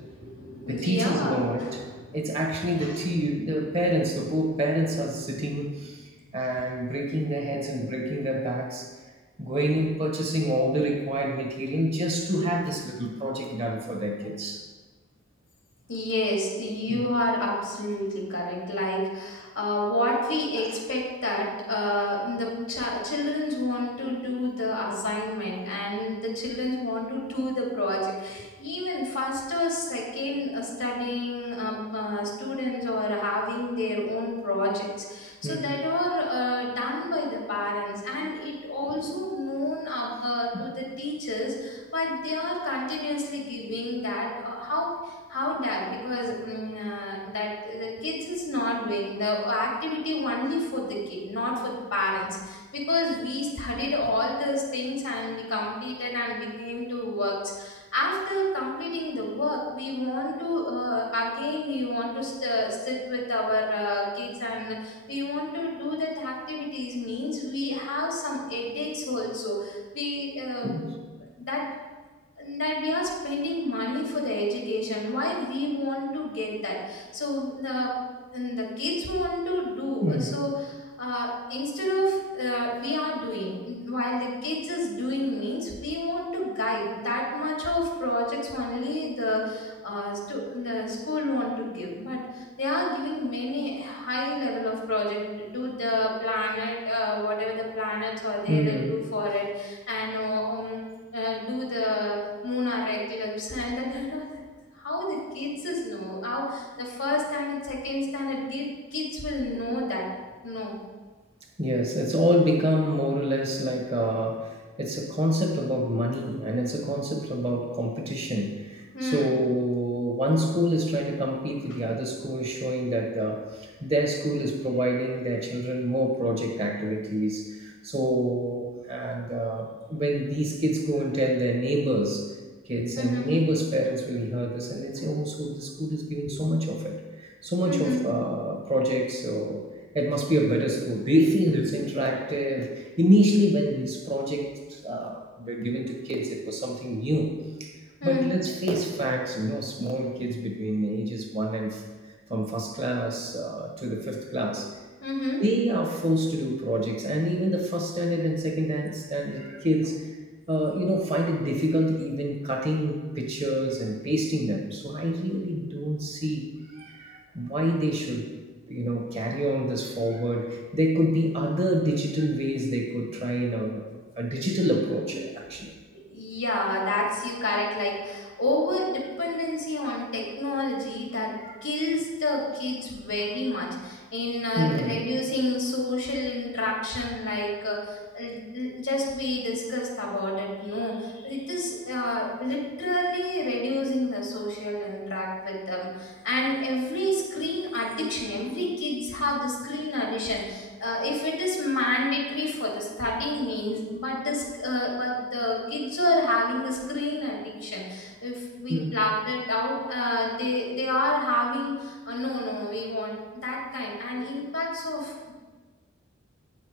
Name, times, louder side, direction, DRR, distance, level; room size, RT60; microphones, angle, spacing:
voice 1, 0.1-2.2 2.8-3.0 6.3-6.5 15.9-70.8 71.4-71.7 72.4-77.9 78.3-100.8 101.1-104.3 104.7-110.1 110.4-110.7 118.9-119.4 133.0-133.3 136.3-136.4 137.6-138.0 148.0-148.3 155.0-155.4 175.1-175.3 175.9-215.3, left 1 dB, 85° left, -2 dB, 2.9 m, -29 dB
voice 2, 0.7-1.8 2.1-6.0 6.3-8.9 9.4-14.7 16.9-17.0 35.4-35.7 38.2-38.4 38.8-39.2 40.5-40.6 70.6-70.9 80.0-80.3 98.5-98.9 111.6-132.3 132.6-139.7 139.9-147.7 148.0-151.8 152.3-154.8 155.4-160.1 160.5-168.2 168.7-175.7 181.4-181.5 184.6-185.0 208.7-209.0, equal, 30° right, 2 dB, 1.3 m, -27 dB
9.3 x 7.5 x 4.8 m, 1.3 s
head